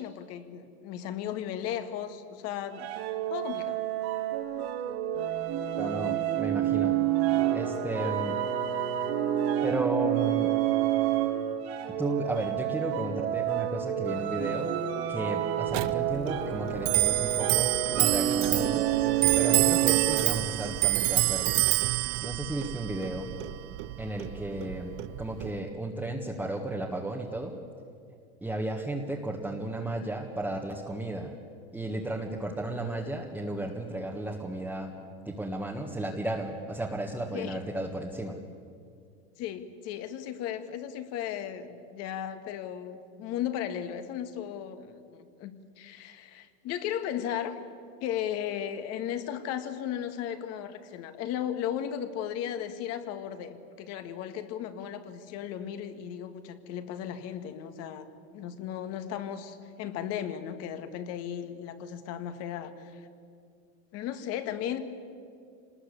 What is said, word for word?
no, porque mis amigos viven lejos, o sea, todo complicado. Claro, me imagino. Este, pero tú, a ver, yo quiero preguntarte una cosa que vi en un video que, o sea, yo entiendo como que defiendes un poco la reacción, pero yo creo que esto sí vamos a estar totalmente de acuerdo. No sé si viste un video en el que como que un tren se paró por el apagón y todo, y había gente cortando una malla para darles comida, y literalmente cortaron la malla y en lugar de entregarle la comida tipo en la mano, se la tiraron. O sea, para eso la podían sí. haber tirado por encima. Sí, sí, eso sí fue, eso sí fue ya, pero un mundo paralelo, eso no estuvo... Yo quiero pensar que en estos casos uno no sabe cómo va a reaccionar. Es lo, lo único que podría decir a favor de, que claro, igual que tú, me pongo en la posición, lo miro y, y digo, pucha, ¿qué le pasa a la gente? ¿No? O sea, no, no, no estamos en pandemia, ¿no? Que de repente ahí la cosa estaba más fregada. Pero no sé, también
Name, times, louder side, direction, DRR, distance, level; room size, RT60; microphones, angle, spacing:
voice 1, 0.0-2.9 3.3-3.8 37.3-37.6 39.4-47.6 48.0-63.0 63.9-64.8, left 10 dB, 50° left, 9 dB, 2.0 m, -36 dB
sound 1, 2.7-20.4, right 11 dB, 75° right, 2.8 m, -29 dB
voice 2, 5.8-7.0 7.5-8.4 9.6-10.5 12.0-14.7 15.1-18.9 19.3-21.5 22.2-23.4 24.0-27.5 28.4-31.4 31.7-34.9 35.3-38.4, right 1 dB, 5° right, -2 dB, 1.7 m, -34 dB
Clock, 15.7-25.6, right 22 dB, 50° right, 0.6 m, -28 dB
26.5 x 20.0 x 8.5 m, 2.3 s
supercardioid pair, 135°, 32 cm